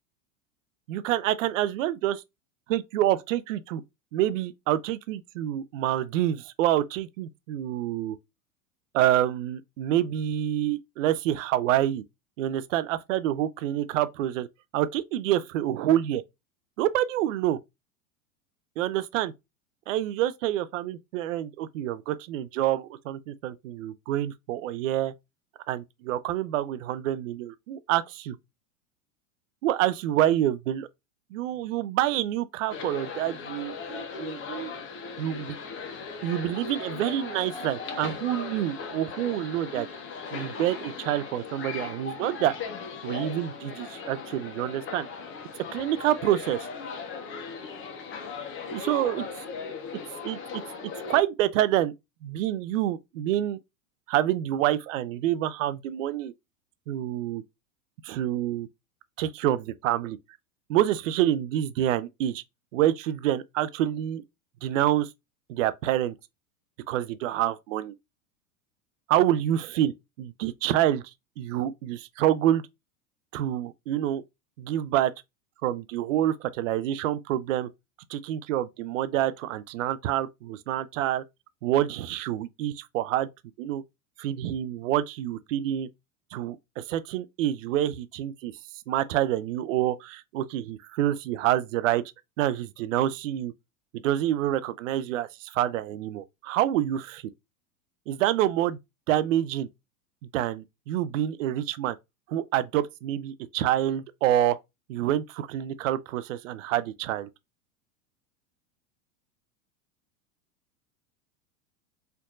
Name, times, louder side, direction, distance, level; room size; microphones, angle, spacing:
voice 1, 0.9-2.1 2.7-3.8 4.1-8.2 8.9-12.0 12.4-14.5 14.7-16.2 16.8-17.6 18.8-19.3 19.9-25.1 25.7-28.4 29.6-30.9 31.3-34.7 35.2-35.6 36.2-39.9 40.3-42.5 43.0-45.1 45.7-46.7 48.7-49.2 50.2-50.6 51.1-51.9 52.2-53.6 54.1-56.3 56.9-57.4 58.0-58.7 59.2-60.2 60.7-62.4 62.7-64.2 64.6-65.1 65.5-66.1 66.9-67.9 69.1-69.9 70.2-71.0 71.4-72.6 73.3-74.2 74.6-75.1 75.6-77.7 78.1-81.2 81.6-83.3 83.6-83.8 84.2-85.9 86.3-88.5 88.9-92.0 92.4-93.5 94.0-97.2 98.1-98.8 99.1-99.7 100.3-102.0 102.3-104.6 104.9-107.3, right 12 dB, 65° right, 0.5 m, -27 dB
sound 1, 32.7-51.2, left 5 dB, 30° left, 0.8 m, -38 dB
4.4 x 2.7 x 2.4 m
hypercardioid pair, 95°, 42 cm